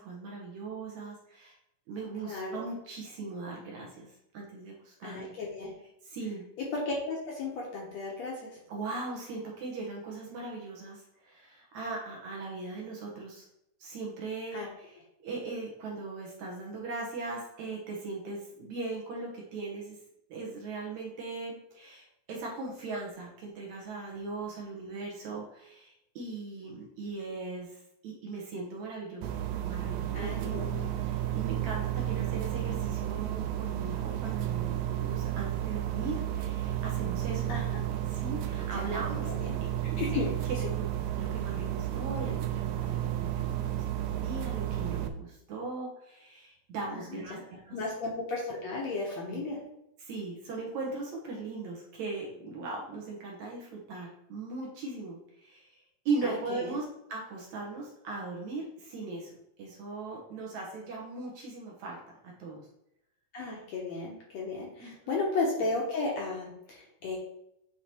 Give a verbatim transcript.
cosas maravillosas. Me gustó Claro. muchísimo dar gracias antes de Ay, acostarme. qué bien. Sí. ¿Y por qué crees que es importante dar gracias? Wow, siento que llegan cosas maravillosas a, a- a la vida de nosotros. Siempre, eh, Ah, qué bien. eh, cuando estás dando gracias, eh, te sientes bien con lo que tienes. Es, es realmente esa confianza que entregas a Dios, al universo, y, y es, y, y me siento maravilloso, Ah, qué maravilloso. bueno. Y me encanta también hacer ese ejercicio con mi hijo cuando nos, antes de dormir, hacemos eso, Ajá. ¿sí? Hablamos de Sí, qué sí. lo que más me gustó, lo que no me gustó, lo que no me gustó, damos gracias. Más más tiempo personal y de Sí, familia. sí, son encuentros súper lindos que, wow, nos encanta disfrutar muchísimo. Y no Ay, qué bien. podemos acostarnos a dormir sin eso. Eso nos hace ya muchísima falta a todos. Ah, qué bien, qué bien. Bueno, pues veo que, ah,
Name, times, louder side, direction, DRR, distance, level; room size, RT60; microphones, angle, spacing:
voice 1, 0.0-1.6 1.9-5.3 6.0-6.4 8.7-13.5 13.8-20.0 20.3-29.3 29.6-30.7 31.0-37.5 38.1-39.4 39.6-40.3 41.2-47.8 49.3-49.4 50.0-59.3 59.6-62.6 64.8-65.2, right 3 dB, 60° right, -2 dB, 2.2 m, -39 dB
voice 2, 2.2-2.6 5.0-5.7 6.7-8.6 14.5-14.7 30.1-30.9 37.5-37.6 38.7-38.9 39.3-39.6 40.0-40.3 46.9-47.4 47.7-49.6 56.2-56.7 63.3-67.2, left 3 dB, 65° left, -2 dB, 1.9 m, -34 dB
sound 1, 29.2-45.1, right 12 dB, 80° right, 1.7 m, -32 dB
9.1 x 3.9 x 4.4 m, 0.81 s
omnidirectional pair, 4.2 m